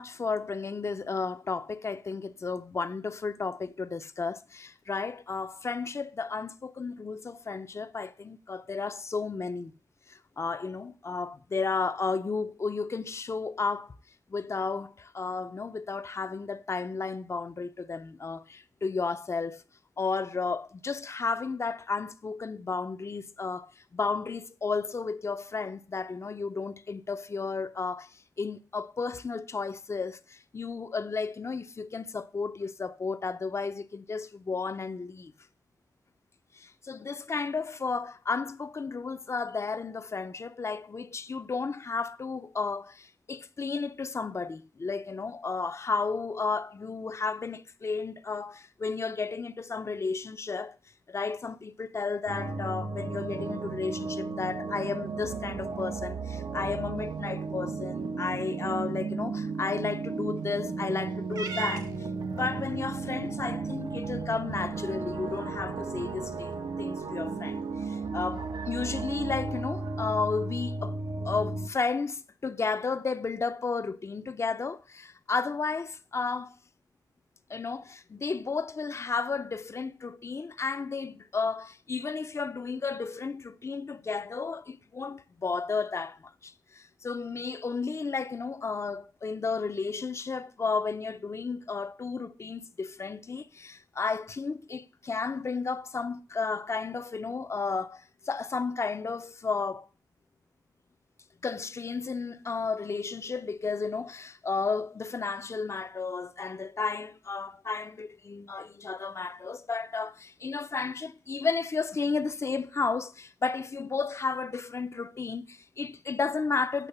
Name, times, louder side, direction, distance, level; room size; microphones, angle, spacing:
voice 1, 0.0-9.7 10.1-13.9 14.3-19.6 20.0-35.3 36.5-50.8 51.1-62.1 62.4-71.0 71.2-76.6 77.5-99.9 101.4-116.9, left 4 dB, 40° left, 0.6 m, -33 dB
sound 1, 52.3-71.7, right 4 dB, 85° right, 1.0 m, -34 dB
Purr / Meow, 61.3-67.8, right 4 dB, 60° right, 1.0 m, -43 dB
8.2 x 6.2 x 6.9 m
wide cardioid pair, 100°, 7 cm